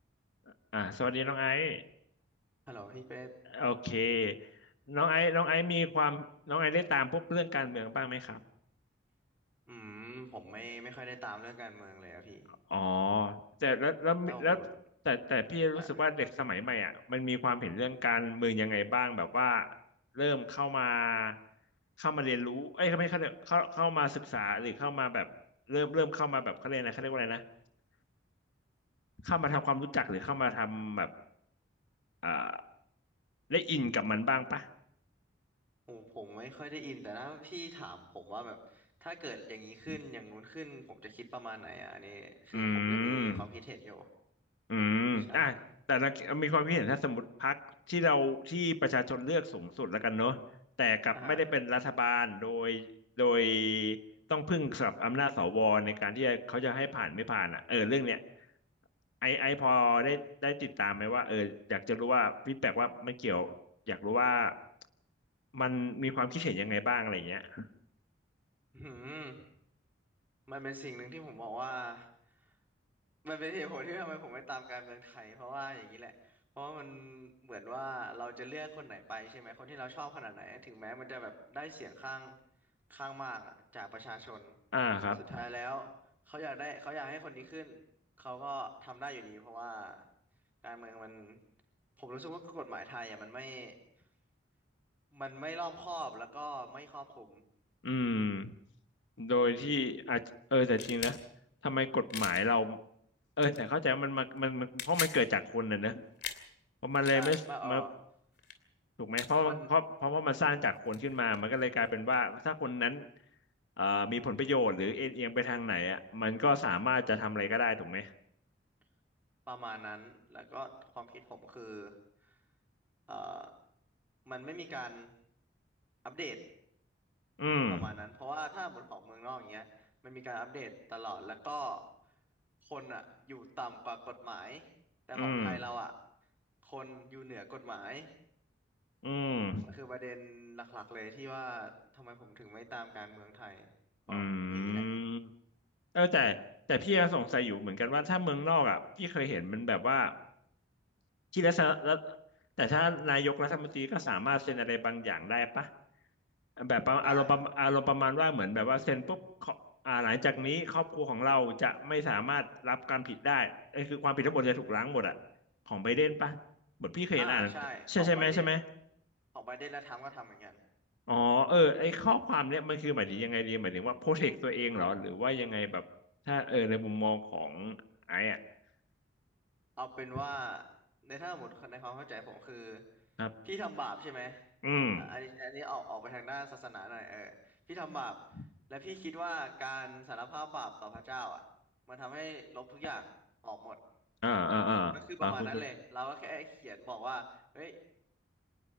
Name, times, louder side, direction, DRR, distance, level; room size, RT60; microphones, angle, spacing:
voice 1, 0.7-1.8 3.5-4.3 4.9-8.4 12.7-13.4 13.6-14.6 15.0-19.7 20.1-21.4 22.0-25.2 25.7-27.4 29.2-31.1 32.2-32.6 33.5-34.7 39.9-40.0 42.5-43.4 44.7-45.5 45.9-47.5 47.9-50.4 50.8-52.9 53.2-54.0 54.3-58.2 59.2-63.5 63.9-64.5 65.5-67.6 84.7-85.4 97.8-98.5 99.2-100.2 100.5-101.2 101.6-102.8 103.4-106.0 106.8-107.8 109.0-113.0 113.8-118.1 127.4-127.9 135.2-135.6 139.0-139.6 144.1-145.3 145.9-146.4 146.7-150.1 151.3-152.2 152.6-155.7 156.6-159.5 159.8-165.1 165.7-166.4 166.8-167.5 167.9-168.6 171.1-175.8 176.3-177.8 178.1-178.4 183.2-183.3 184.6-185.0 194.2-194.9 195.2-195.6, left 3 dB, 80° left, 9 dB, 1.3 m, -31 dB
voice 2, 2.7-3.3 9.7-12.5 14.3-14.7 15.7-16.0 35.9-44.1 45.2-45.6 51.1-51.4 68.7-69.4 70.5-72.1 73.2-82.3 82.9-84.6 85.3-85.9 86.3-87.8 88.2-90.1 90.6-91.4 92.0-93.8 95.1-97.4 99.4-99.7 107.0-107.9 109.4-109.7 119.5-120.7 121.0-122.0 123.1-123.5 124.3-125.1 126.0-126.4 127.7-129.7 130.0-131.8 132.6-134.7 135.1-135.9 136.6-138.1 139.6-143.7 144.1-144.8 157.0-157.3 167.2-168.5 169.3-170.6 179.8-180.6 181.0-182.8 183.4-184.4 185.0-188.2 188.7-191.4 191.9-193.1 193.4-193.8 194.9-197.8, right 1 dB, 10° right, 1 dB, 3.7 m, -44 dB
sound 1, 100.7-101.2 102.1-102.4 103.4-103.6 104.6-105.2 106.2-106.4 106.9-107.4 108.4-108.5 109.2-109.3 110.7-110.8 110.9-112.2, left 8 dB, 60° left, 2.8 m, -40 dB
26.0 x 19.5 x 5.6 m, 0.68 s
head